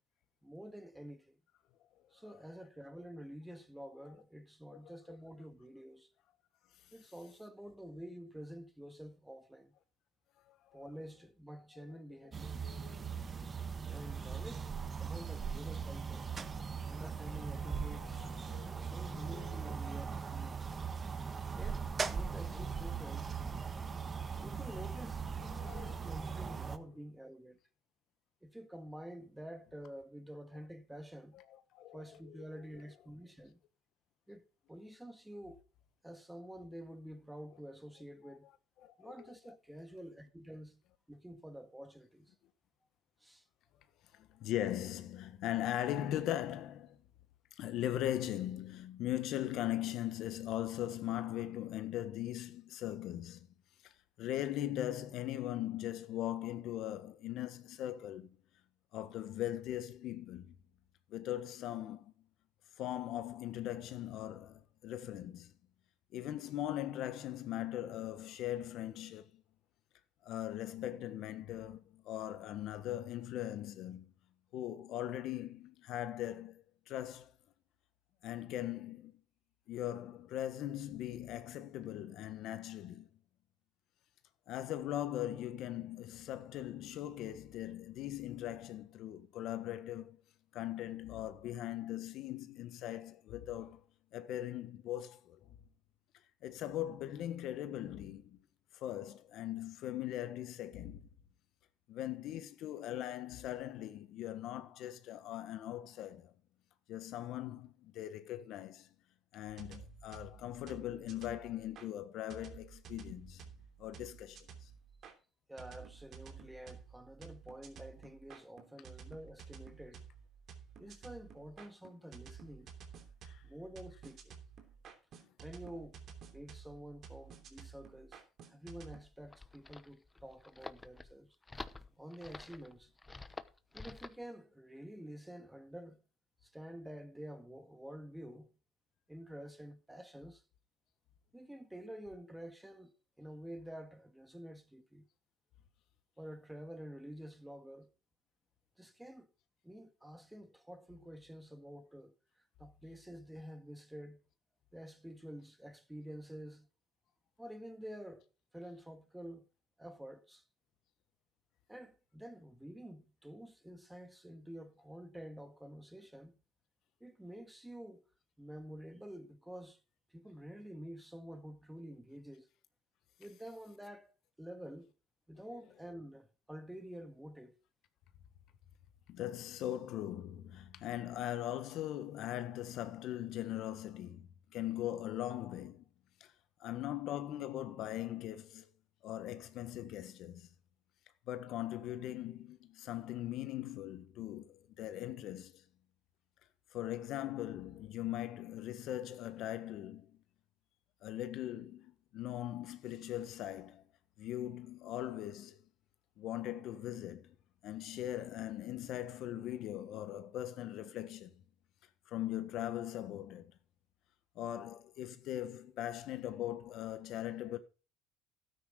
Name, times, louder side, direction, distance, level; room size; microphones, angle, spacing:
voice 1, 0.4-1.4 2.1-6.1 6.9-9.7 10.7-12.6 13.8-16.4 16.9-18.2 18.6-20.7 21.5-23.3 24.4-27.6 28.4-31.4 31.9-33.6 34.3-34.4 34.7-35.6 36.0-38.5 39.0-40.8 41.1-42.3 43.2-43.5 115.5-120.0 120.8-122.7 123.4-124.4 125.4-126.0 126.3-131.3 132.0-132.9 133.7-136.0 136.4-138.5 139.1-140.4 141.3-145.1 146.2-147.9 148.8-149.3 149.6-152.1 152.6-154.2 154.7-156.7 157.4-158.3 158.5-159.5 159.8-160.4 161.7-166.4 167.0-168.0 168.4-169.8 170.1-172.5 173.2-174.9 175.3-177.6, equal, 5° right, 1.9 m, -49 dB
voice 2, 10.5-10.8 11.7-11.8 12.1-13.1 16.5-16.6 17.6-19.5 23.8-24.4 24.7-24.8 25.5-26.1 31.3-32.2 38.8-39.3 44.1-47.0 47.5-53.5 53.8-53.9 54.2-58.4 58.9-60.6 61.1-62.1 62.8-65.5 66.1-69.4 70.2-74.1 74.5-77.3 78.2-79.2 79.7-83.1 84.5-90.2 90.5-93.8 94.1-95.6 96.4-98.4 98.7-101.1 101.9-106.3 106.9-108.9 109.3-113.4 113.8-114.7 123.2-123.4 179.1-185.8 186.2-186.3 186.6-188.7 189.0-190.5 191.3-195.6 196.7-200.2 201.0-203.8 204.2-205.6 206.2-207.3 207.6-211.3 212.1-213.5 214.3-217.6, left 13 dB, 65° left, 1.3 m, -40 dB
sound 1, 12.3-26.8, right 6 dB, 30° right, 1.3 m, -39 dB
sound 2, 109.5-111.9 112.3-115.1 115.6-129.0, right 6 dB, 50° right, 3.0 m, -53 dB
sound 3, 129.1-134.2, left 3 dB, 15° left, 0.9 m, -49 dB
13.0 x 9.4 x 3.8 m
supercardioid pair, 90°, 0 cm